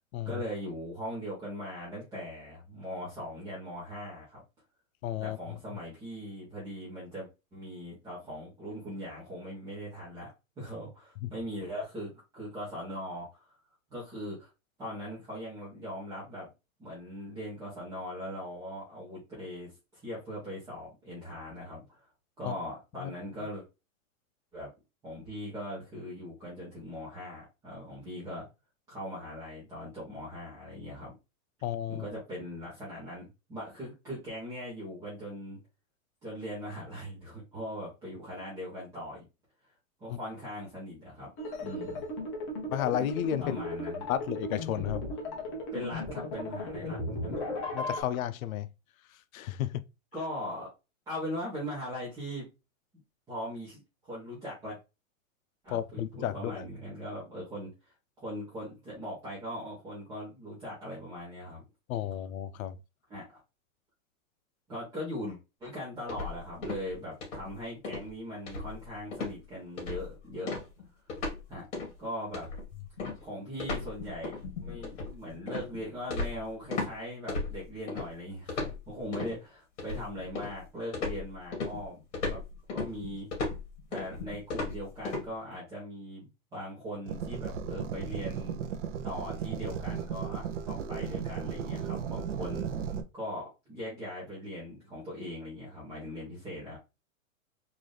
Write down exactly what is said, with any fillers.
ก็เลยอยู่ห้องเดียวกันมาตั้งแต่ม.สอง ยันม.ห้า ครับแต่ของสมัยพี่พอดีมันจะมีตอนของรุ่นคุณหยางคงไม่ไม่ได้ทันละไม่มีแล้วคือคือกศน.ก็คือตอนนั้นเขายังยอมรับแบบเหมือนเรียนกศน.แล้วเราก็เอาวุฒิไปเทียบเพื่อไปสอบเอนทรานซ์นะครับ ก็ตอนนั้นก็แบบของพี่ก็คืออยู่กันจนถึงม.ห้าเอ่อของพี่ก็เข้ามหาลัยตอนจบม.ห้าอะไรอย่างเงี้ยครับ อ๋อมันก็จะเป็นลักษณะนั้นบะคือคือแก๊งเนี่ยอยู่กันจนจนเรียนมหาลัยด้วยเพราะว่าแบบไปอยู่คณะเดียวกันต่ออีกก็ค่อนข้างสนิทนะครับ อืม มหาลัยที่พี่เรียนปเป็นระมาณนั้น รัฐหรือเอกชนครับ เป็นรัฐครับเป็นมหาลัยรัฐเป็นมหาลัยน่าจะเข้ายากใช่ไหม ก็เอาเป็นว่าเป็นมหาลัยที่พอมีคนรู้จักแล้วคพรัอบพูดรู้พูดจักประด้วมาย ณนั้นก็แบบเออคนคนคนจะบอกไปก็เออคนก็รู้จักอะไรประมาณเนี้ยครับอ๋อครับอ่ะก็ก็อยู่ด้วยกันตลอดนะครับ เลยแบบทำให้แก๊งนี้มันค่อนข้างสนิทกันเยอะเยอะอ่ะก็แบบของพี่ส่วนใหญ่ไม่เหมือนเลิกเรียนก็แนวคล้ายๆแบบเด็กเรียนหน่อยอะไรอย่างเงี้ยก็คงไม่ได้ไปทำอะไรมาก เลิกเรียนมาก็แบบก็มี แต่ในกลุ่มเดียวกันก็อาจจะมีบางคนที่แบบเออไปเรียนต่อที่เดียวกันก็อ่ะต้องไปด้วยกันอะไรเงี้ยครับบางคนก็แยกย้ายไปเรียนของตัวเองอะไรเงี้ยครับหมายถึงเรียนพิเศษแล้ว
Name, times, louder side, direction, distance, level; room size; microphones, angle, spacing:
voice 1, 0.2-4.4 5.2-10.3 10.6-13.6 13.9-14.5 14.8-16.5 16.8-19.7 20.0-22.0 22.4-23.6 24.5-24.7 25.0-28.5 28.9-31.1 31.9-35.6 36.2-39.3 40.0-41.3 41.6-42.0 43.4-44.1 45.7-47.4 50.1-50.7 51.1-52.5 53.3-54.8 55.6-61.6 63.1-63.4 64.7-70.6 71.5-71.7 72.0-72.5 73.2-74.3 74.6-82.0 82.3-82.4 82.7-83.3 83.9-88.6 89.0-92.7 93.1-96.8, equal, 10° right, 0.8 m, -40 dB
voice 2, 5.0-5.4 11.2-11.3 22.4-22.6 23.0-23.1 31.6-32.1 40.1-40.2 42.7-43.6 44.1-45.0 47.7-48.7 49.3-49.8 55.7-56.6 61.9-62.8 73.0-73.1, left 11 dB, 90° left, 0.5 m, -32 dB
sound 1, 41.4-48.0, left 1 dB, 20° left, 0.6 m, -36 dB
sound 2, 66.1-66.9 67.2-67.5 67.8-68.1 68.5-68.9 69.1-69.4 69.8-70.1 70.5-71.4 71.7-72.0 72.3-76.9 77.3-78.1 78.5-79.3 79.8-80.6 80.9-85.2, left 3 dB, 60° left, 1.9 m, -36 dB
sound 3, 87.1-93.0, right 7 dB, 60° right, 0.6 m, -35 dB
4.0 x 2.6 x 3.2 m
supercardioid pair, 175°, 40 cm